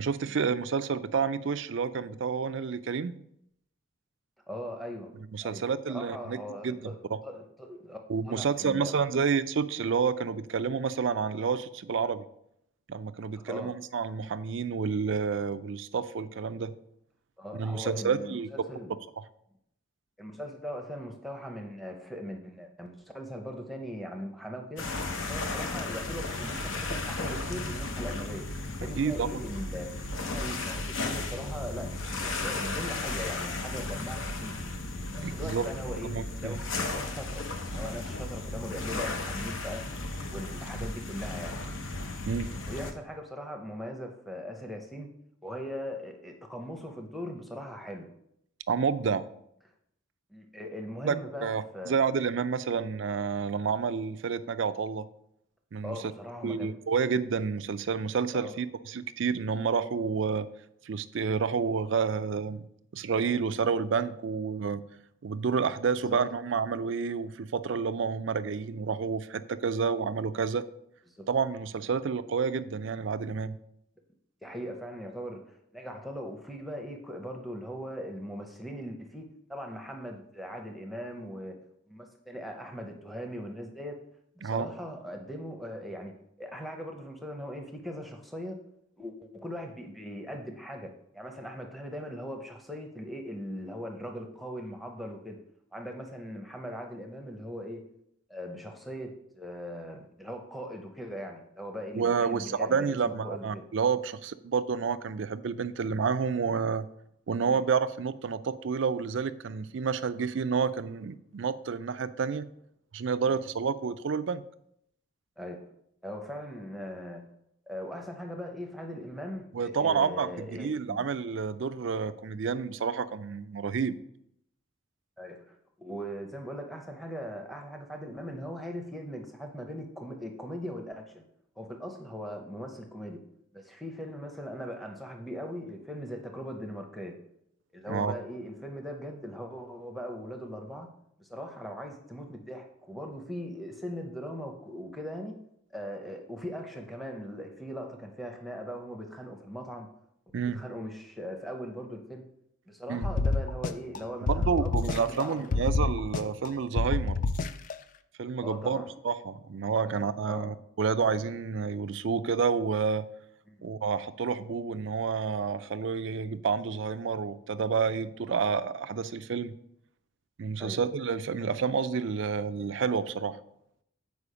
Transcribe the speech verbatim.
شفت في المسلسل بتاع ميت وش اللي هو كان بتاعه هو نيللي كريم، اه، ايوه، من ايوه، المسلسلات اللي بصراحه نجحت هو ط... جدا ط... بصراحة. ط... ط... طالع ومسلسل فيه مثلا اه زي سوتس اللي هو كانوا بيتكلموا مثلا عن اللي هو سوتس بالعربي، لما كانوا بيتكلموا اه مثلا عن المحامين وال... والستاف والكلام ده، من اه هو المسلسلات الجبارة المسلسل بصراحة. المسلسل ده اصلا مستوحى من ف- من مسلسل برضو تاني عن المحاماه وكده. بس هو بصراحه يعتبر المسلسل احلى بكتير من النسخه الاجنبيه. لان أكيد برضو أه. النسخه الاجنبيه بصراحه لا، من كل حاجه يعني حاجه جمعت كتير. في نفس الوقت بقى بالظبط هو ايه، لو ممكن. ناس شاطره، هو ناس شاطره في اللي هم بيعملوا بقى المحامين بقى والحاجات دي كلها يعني. مم. ودي احسن حاجه بصراحه مميزه في اسر ياسين، وهي تقمصه في الدور بصراحه حلو. اه مبدع. المهم عندك بقى آه، زي في عادل إمام مثلا، آه، لما عمل فرقة ناجي عطا الله، من اه المسلسلات بصراحه هما كان القوية جدا. مسلسل مسلسل اه فيه تفاصيل كتير، إن هم راحوا آه، فلسطين، راحوا غ- إسرائيل وسرقوا البنك و- وبتدور الأحداث وبقى إن بالظبط، هم عملوا إيه، وفي الفترة اللي هم هم راجعين وراحوا في حتة كذا وعملوا كذا. بالظبط. طبعا من المسلسلات القوية جدا يعني لعادل إمام. دي حقيقه فعلا يعتبر ناجي عطا الله. وفي بقى ايه ك- برضو اللي هو الممثلين اللي فيه طبعا محمد عادل امام وممثل تاني احمد التهامي والناس ديت اه بصراحه قدموا آه، يعني احلى حاجه برضو في المسلسل ان هو ايه، فيه كذا شخصيه وكل واحد بي بيقدم حاجه. يعني مثلا احمد التهامي دايما اللي هو بشخصيه الايه اللي هو الراجل القوي المعضل وكده. وعندك مثلا محمد عادل امام اللي هو ايه آه، بشخصيه آه، اللي هو القائد وكده، يعني اللي هو بقى إيه اللي و- بيتكلم بجد والسعداني باسم لما القائد وكده. اللي هو بشخصية برضه إن هو كان بيحب البنت اللي معاهم و... وإن هو بيعرف ينط نطات طويلة، ولذلك كان في مشهد جه فيه إن هو كان نط للناحية التانية عشان يقدروا يتسلقوا ويدخلوا البنك. ايوه، هو فعلا آه، آه، واحسن حاجه بقى ايه في عادل امام آه، وطبعا عمرو عبد آه، إيه، الجليل عامل دور كوميديان بصراحة كان رهيب. ايوه. وزي ما بقول لك احسن حاجه احلى حاجه في عادل امام ان هو عارف يدمج ساعات ما بين الكوم... الكوميديا والاكشن. هو في الاصل هو ممثل كوميدي، بس في فيلم مثلا انا بقى انصحك بيه قوي، فيلم زي التجربه الدنماركيه. اللي هو بقى اه ايه الفيلم ده بجد اللي هو هو بقى وولاده الاربعه. بصراحه لو عايز تموت من الضحك وبرده في سن الدراما وك- وكده يعني آه، آه، وفي اكشن كمان. في لقطه كان فيها خناقه بقى وهم بيتخانقوا في المطعم، امم وبيتخانقوا مش في اول برضو الفيلم. بصراحه ده بقى اللي هو ايه اللي هو مثلا برضه اب من وبنت أفلامه بعض. المميزة فيلم الزهايمر، فيلم اه جبار طبعا. بصراحة. إن هو كان اه ع- ولاده عايزين يورثوه كده و... مم. وحطوا له حبوب إن هو خلوه يبقى عنده زهايمر، وابتدى بقى إيه تدور أ- أحداث الفيلم. من ايوه، المسلسلات الف- من الأفلام قصدي ال- الحلوة بصراحة.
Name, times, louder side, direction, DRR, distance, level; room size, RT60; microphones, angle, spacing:
voice 1, 0.0-3.2 5.3-6.4 6.6-6.8 8.1-12.2 12.9-16.7 17.5-18.5 29.0-29.3 35.2-35.6 36.0-36.5 42.3-42.5 48.7-49.3 51.0-51.1 51.4-55.1 55.7-56.0 56.4-60.5 60.9-62.7 62.9-64.8 65.2-70.6 71.3-73.6 84.4-84.7 101.9-106.9 107.3-112.5 112.9-114.4 119.5-124.0 137.9-138.1 150.3-150.6 152.9-153.1 154.3-157.2 158.2-163.1 163.6-169.5 170.4-173.4, right 5 dB, 65° right, 13 dB, 0.4 m, -29 dB
voice 2, 4.5-5.1 5.4-7.0 7.2-8.0 8.2-9.0 13.5-13.8 17.4-18.9 20.2-24.9 25.1-28.5 28.8-29.9 30.2-34.5 35.1-37.5 37.7-39.8 40.3-41.6 42.7-45.1 45.4-48.1 50.3-52.0 55.8-56.7 58.3-58.6 66.1-66.2 71.1-71.3 74.4-81.6 81.9-84.0 84.4-86.1 86.4-88.6 89.0-95.4 95.7-97.8 98.3-103.6 107.4-107.6 115.4-115.7 116.0-117.3 117.7-121.0 125.2-131.2 131.6-133.2 133.5-137.1 137.7-140.9 141.2-145.4 145.7-149.9 150.5-152.2 152.7-155.7 158.4-158.9 159.8-160.0 160.3-160.5 163.5-163.6 170.6-170.8, equal, ahead, 2 dB, 0.7 m, -40 dB
sound 1, 24.8-42.9, left 2 dB, 75° left, 0.9 m, -35 dB
sound 2, 153.0-154.0 154.3-155.2 155.5-156.5 156.8-157.7, left 3 dB, 40° left, 0.3 m, -28 dB
8.3 x 4.9 x 5.0 m, 0.74 s
head